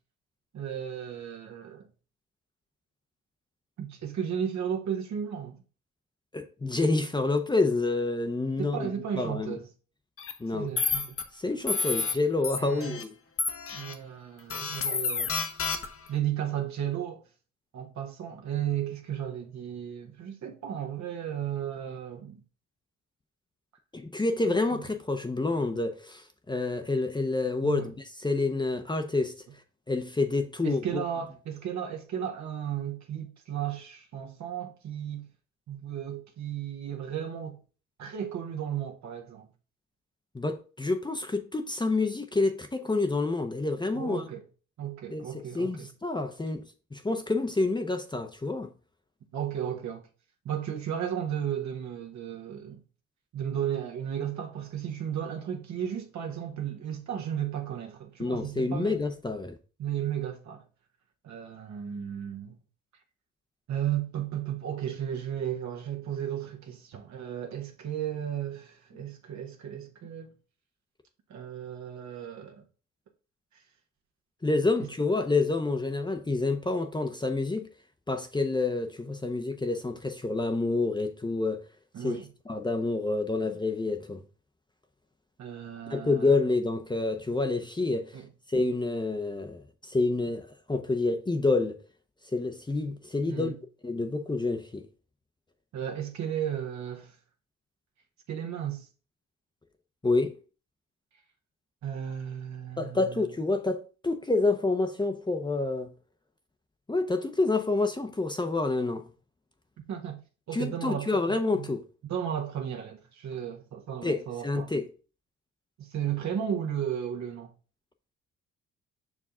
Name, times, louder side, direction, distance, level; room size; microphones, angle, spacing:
voice 1, 0.5-1.9 3.8-5.6 8.6-9.7 10.5-11.1 12.7-13.0 13.7-15.5 16.1-17.2 17.7-22.4 24.4-24.8 27.6-27.9 30.6-35.3 35.7-37.6 38.0-39.5 43.9-44.4 44.8-45.9 49.3-50.1 50.4-52.8 53.3-59.0 59.8-60.6 61.2-62.6 63.7-70.3 71.3-72.6 73.5-73.6 74.8-74.9 81.9-82.3 85.4-86.3 88.1-88.2 93.3-93.6 95.7-97.2 98.3-98.9 101.8-103.3 109.8-110.2 110.5-111.7 112.0-114.7 115.8-117.5, right 9 dB, 65° right, 1.5 m, -34 dB
voice 2, 6.3-9.6 10.4-10.7 11.3-13.1 23.9-29.3 29.9-30.8 40.3-44.3 45.1-46.6 46.9-48.7 58.2-59.6 74.4-77.7 78.1-81.6 82.0-82.2 82.5-84.2 85.9-88.2 88.5-91.8 92.3-93.5 93.8-94.9 100.0-100.3 102.8-105.9 106.9-109.0 110.5-111.8 114.0-114.9, left 3 dB, 15° left, 0.8 m, -28 dB
sound 1, 10.2-10.3 10.8-11.2 11.7-12.1 12.4-13.0 13.4-13.9 14.5-16.1, left 5 dB, 45° left, 1.0 m, -30 dB
5.7 x 4.9 x 3.6 m
cardioid pair, 90°, 30 cm